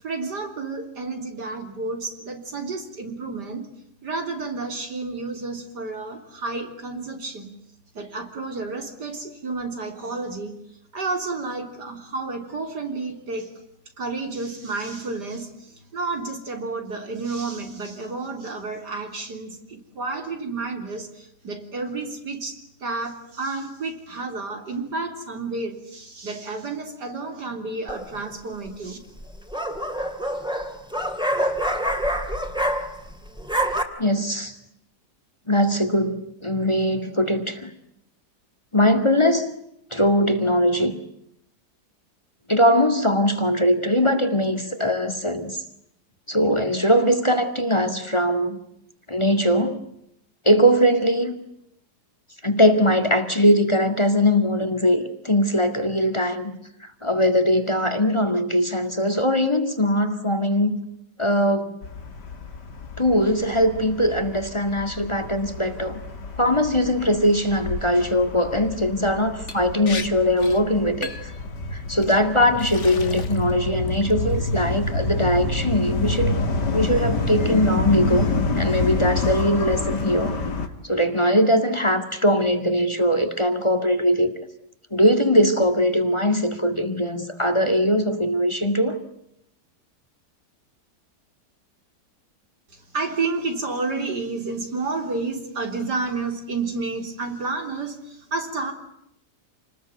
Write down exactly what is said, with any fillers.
For example, energy dashboards that suggest improvement rather than the shame users for a high consumption. That approach respects human psychology. I also like uh, how eco-friendly tech courageous mindfulness, not just about the environment but about the- our actions. It quietly reminds us that every switch, tap, and click has an impact somewhere. That awareness alone can be uh, transformative. Yes, that's a good way to put it. Mindfulness through technology. It almost sounds contradictory, but it makes uh, sense. So instead of disconnecting us from nature, eco friendly tech might actually reconnect us in a modern way. Things like real time uh, weather data, environmental sensors, or even smart farming uh, tools help people understand natural patterns better. Farmers using precision agriculture, for instance, are not fighting nature, they are working with it. So that partnership between technology and nature feels like the direction we should we should have taken long ago, and maybe that's the real lesson here. So technology doesn't have to dominate the nature; it can cooperate with it. Do you think this cooperative mindset could influence other areas of innovation too? I think it's already is in small ways. Uh, designers, engineers, and planners are start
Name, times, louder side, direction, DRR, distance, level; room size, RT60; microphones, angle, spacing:
voice 1, 0.0-3.7 4.0-7.6 7.9-10.5 10.9-13.5 14.0-29.0 92.7-98.7, right 3 dB, 80° right, 5 dB, 4.2 m, -31 dB
sound 1, 27.9-28.3 29.2-33.1 33.4-33.8, equal, 5° right, 2.8 m, -26 dB
voice 2, 34.0-34.6 35.5-37.7 38.7-39.5 39.9-41.0 42.5-45.6 46.3-48.6 49.1-49.8 50.4-51.4 52.4-56.6 57.0-60.8 61.2-61.8 63.0-66.0 66.4-71.1 71.7-76.4 76.7-78.3 78.6-80.4 80.8-84.3 84.9-89.0, equal, 15° left, 9 dB, 2.2 m, -21 dB
sound 2, 61.8-80.7, left 3 dB, 85° left, 3.0 m, -28 dB
Liquid, 69.5-69.6 69.9-70.1 70.4-70.6 71.0-71.4 72.0-72.2 72.6-73.5 73.9-74.3, left 4 dB, 45° left, 1.8 m, -35 dB
28.5 x 20.5 x 9.3 m, 0.77 s
omnidirectional pair, 1.8 m